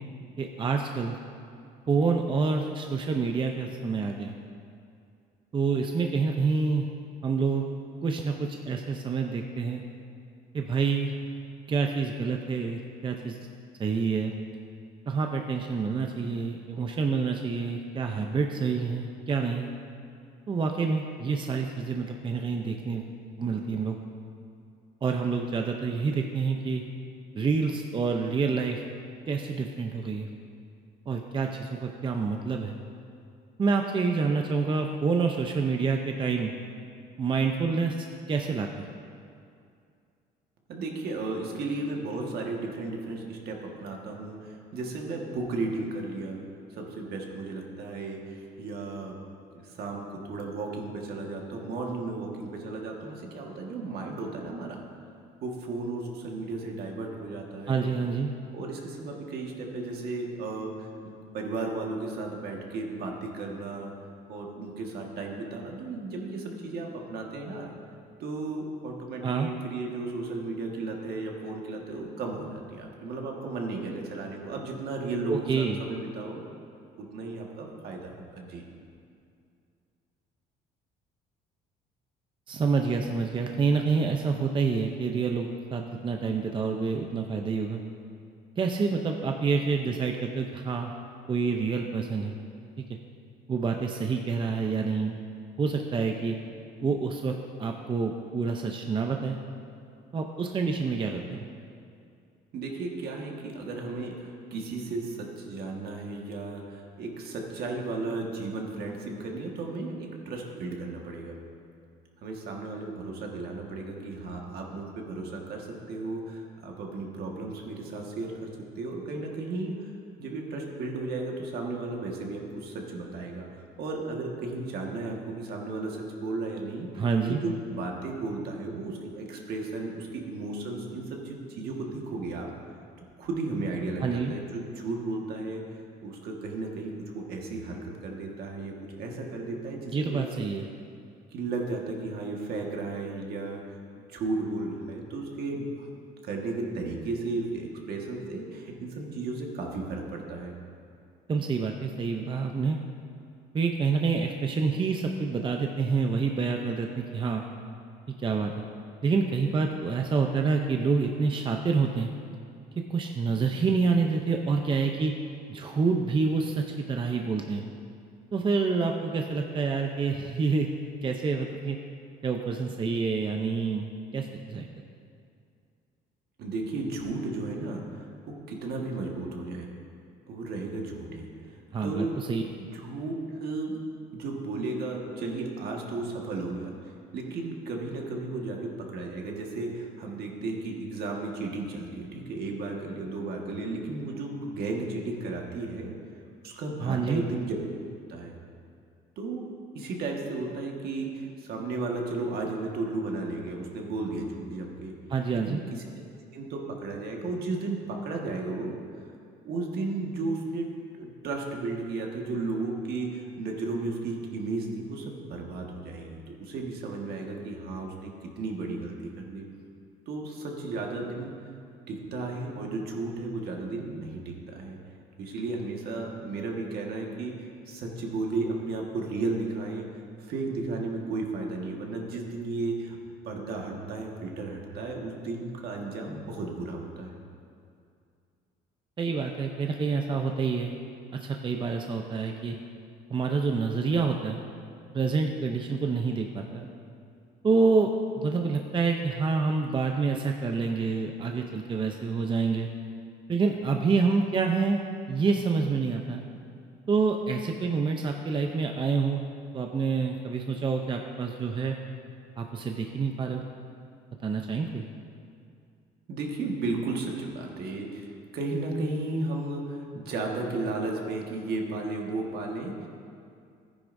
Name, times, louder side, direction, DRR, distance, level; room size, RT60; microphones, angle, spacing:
voice 1, 0.4-1.2 1.9-4.3 5.5-6.9 7.2-7.6 8.0-9.8 10.5-11.1 11.7-13.4 13.8-14.3 15.1-19.7 20.5-23.0 23.4-24.0 25.0-26.8 27.3-28.8 29.3-30.3 31.1-32.8 33.6-36.5 37.2-37.9 38.3-38.9 57.7-58.3 69.2-69.5 75.3-75.8 82.5-87.8 88.6-90.9 91.3-92.4 93.5-95.2 95.6-96.4 96.8-99.4 100.1-101.5 126.9-127.4 134.0-134.3 139.9-140.7 151.3-152.8 153.5-157.4 158.1-158.5 159.0-162.1 162.9-165.1 165.5-167.6 168.3-170.7 171.0-171.8 172.2-174.7 181.7-182.4 196.8-197.2 205.1-205.6 239.0-240.7 241.2-242.6 243.1-244.4 244.9-246.7 247.4-252.7 253.3-254.8 255.1-256.2 256.9-259.2 259.5-261.8 262.4-263.4 264.2-264.8, right 4 dB, 30° right, 3 dB, 0.6 m, -27 dB
voice 2, 40.7-46.4 46.7-49.1 49.5-54.9 55.4-57.9 58.5-63.9 64.3-67.7 68.2-76.5 77.0-78.6 102.5-111.4 112.2-119.9 120.2-132.5 133.2-135.6 136.0-140.3 141.3-145.9 146.2-150.5 176.4-179.7 180.3-182.2 182.6-183.1 183.4-183.8 184.1-195.9 196.4-197.6 198.1-198.4 199.2-199.4 199.7-204.9 205.3-205.8 206.3-208.7 209.4-219.5 220.1-221.3 221.9-224.8 225.2-229.8 230.2-233.0 233.2-237.2 266.1-272.9, right 3 dB, 70° right, 0 dB, 1.6 m, -34 dB
14.5 x 9.8 x 2.7 m, 2.4 s
cardioid pair, 110°, 17 cm